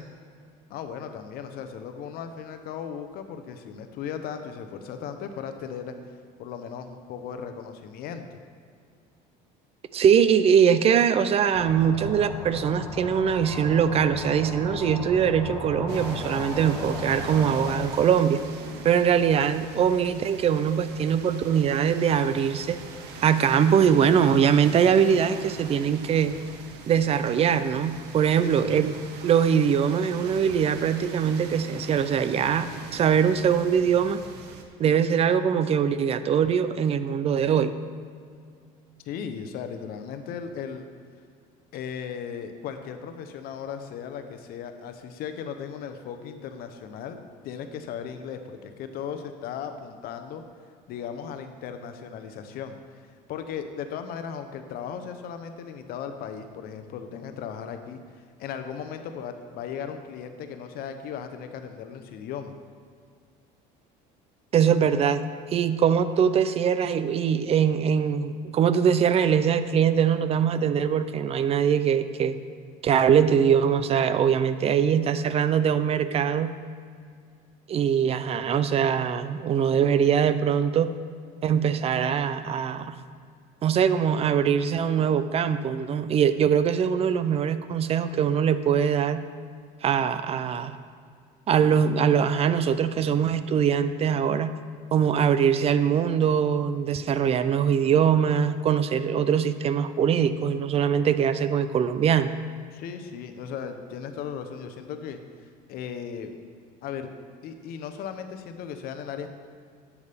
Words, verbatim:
Ah, bueno, también, o sea, eso es lo que uno al fin y al cabo busca, porque si uno estudia tanto y se esfuerza tanto es para tener por lo menos un poco de reconocimiento. Sí, y, y es que, o sea, muchas de las personas tienen una visión local, o sea, dicen, no, si yo estudio Derecho en Colombia, pues solamente me puedo quedar como abogado en Colombia, pero en realidad omiten que uno pues tiene oportunidades de abrirse a campos y bueno, obviamente hay habilidades que se tienen que desarrollar, ¿no? Por ejemplo, el- los idiomas es una habilidad prácticamente que esencial, o sea, ya saber un segundo idioma debe ser algo como que obligatorio en el mundo de hoy. Sí, o sea, literalmente el, el, eh, cualquier profesión ahora, sea la que sea, así sea que no tenga un enfoque internacional, tienes que saber inglés, porque es que todo se está apuntando, digamos, a la internacionalización. Porque de todas maneras, aunque el trabajo sea solamente limitado al país, por ejemplo, tú tengas que trabajar aquí, en algún momento pues, va, va a llegar un cliente que no sea de aquí, vas a tener que atenderlo en su idioma. Eso es verdad. Y cómo tú te cierras y, y en, en cómo tú te cierras y le dices al cliente, no, no te vamos a atender porque no hay nadie que, que, que hable tu idioma. O sea, obviamente ahí estás cerrándote a un mercado y, ajá, o sea, uno debería de pronto empezar a, a, no sé, como abrirse a un nuevo campo, ¿no? Y yo creo que ese es uno de los mejores consejos que uno le puede dar a, a, a los, a los, ajá, nosotros que somos estudiantes ahora, como abrirse al mundo, desarrollar nuevos idiomas, conocer otros sistemas jurídicos y no solamente quedarse con el colombiano. Sí, sí, o sea, tienes toda la razón. Yo siento que, eh, a ver, y, y no solamente siento que sea en el área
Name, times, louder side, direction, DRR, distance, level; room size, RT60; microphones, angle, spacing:
voice 1, 0.7-5.9 6.4-8.4 28.4-28.8 39.1-40.9 41.7-47.2 47.4-50.4 50.9-52.8 53.3-58.0 58.4-62.5 102.7-106.4 106.8-107.1 107.4-109.3, left 7 dB, 65° left, 7 dB, 0.8 m, -37 dB
voice 2, 9.9-18.4 18.8-22.8 23.2-26.4 26.9-28.9 29.2-34.2 34.8-37.7 64.5-72.4 72.8-76.5 77.7-80.9 81.4-83.0 83.6-89.2 89.8-90.8 91.5-94.5 94.9-102.3, right 8 dB, 35° right, 12 dB, 0.5 m, -22 dB
sound 1, 11.5-17.8, left 2 dB, 20° left, 1.3 m, -36 dB
sound 2, 15.9-34.6, right 5 dB, 75° right, 0.9 m, -42 dB
10.5 x 7.2 x 3.5 m, 2.2 s
cardioid pair, 115°, 17 cm